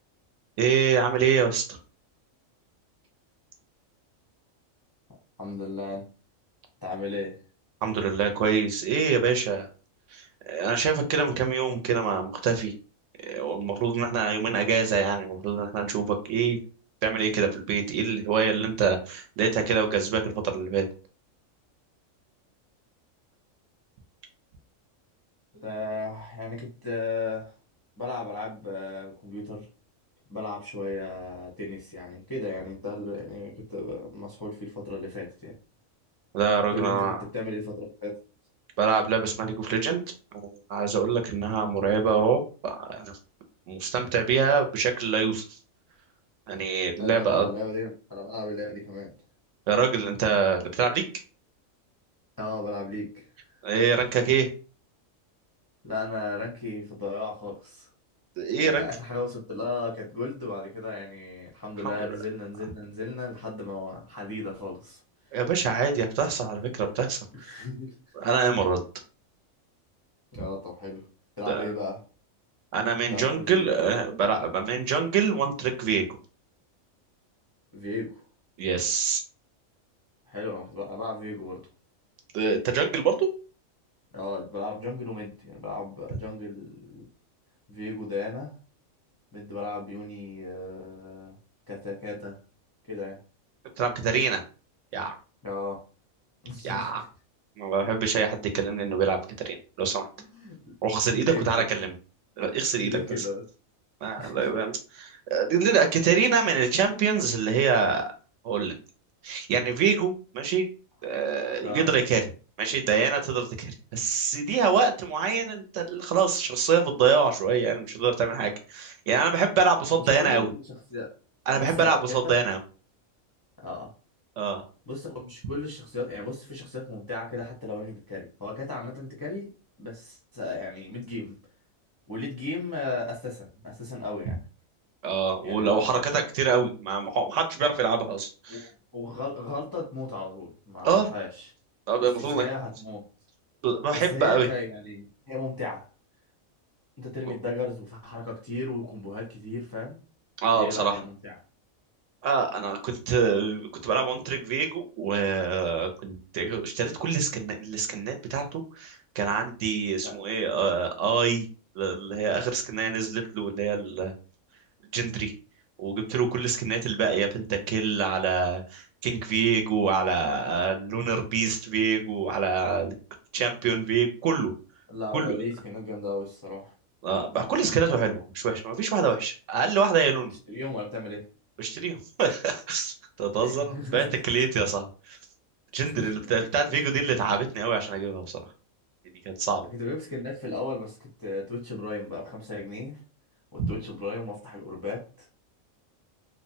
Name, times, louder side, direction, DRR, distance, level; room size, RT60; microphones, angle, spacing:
voice 1, 0.6-1.8 7.8-9.7 10.1-12.7 13.3-16.6 17.0-20.8 36.3-37.2 38.8-40.0 40.5-43.2 43.7-45.6 46.5-47.5 49.7-51.1 53.6-54.5 58.4-58.8 61.8-61.9 65.3-67.2 67.5-67.7 68.1-68.8 71.5-71.7 72.7-76.0 78.6-79.2 82.3-83.3 93.8-94.4 94.9-95.1 96.6-97.0 97.6-99.2 99.4-100.1 100.8-101.9 102.4-103.0 104.0-108.1 108.4-108.7 109.2-110.7 111.0-112.2 112.6-120.5 121.5-122.6 124.4-124.6 135.0-138.7 140.8-141.1 141.9-142.4 143.6-144.5 150.4-151.0 152.2-161.5 161.8-164.1 164.9-165.3 165.8-172.9 173.3-174.5 175.1-175.4 177.0-180.3 181.6-185.2 185.7-188.4 189.3-189.7 193.6-193.7, right 6 dB, 70° right, 6 dB, 0.9 m, -25 dB
voice 2, 5.4-6.1 6.8-7.4 25.5-27.5 28.0-29.7 30.3-35.5 36.7-38.2 47.0-49.1 52.4-53.3 55.8-57.9 58.6-65.0 67.4-67.9 70.3-71.0 71.4-72.0 73.1-73.6 77.7-78.2 80.3-81.6 84.1-87.1 87.7-88.5 89.3-91.4 91.7-92.4 92.9-93.2 95.4-95.8 96.4-97.0 100.3-100.6 101.1-101.6 102.8-103.4 104.2-104.5 111.6-111.9 119.9-120.6 120.9-121.1 121.5-122.4 123.6-123.9 124.9-129.5 129.8-131.3 132.1-134.4 135.4-136.0 138.5-141.5 142.2-143.0 143.9-145.9 147.0-150.0 150.6-151.4 160.0-160.1 174.9-176.7 180.5-181.2 183.4-184.1 185.8-186.1 189.7-193.0 193.5-195.3, left 3 dB, 35° left, -3 dB, 0.4 m, -35 dB
2.9 x 2.1 x 2.6 m, 0.36 s
omnidirectional pair, 1.4 m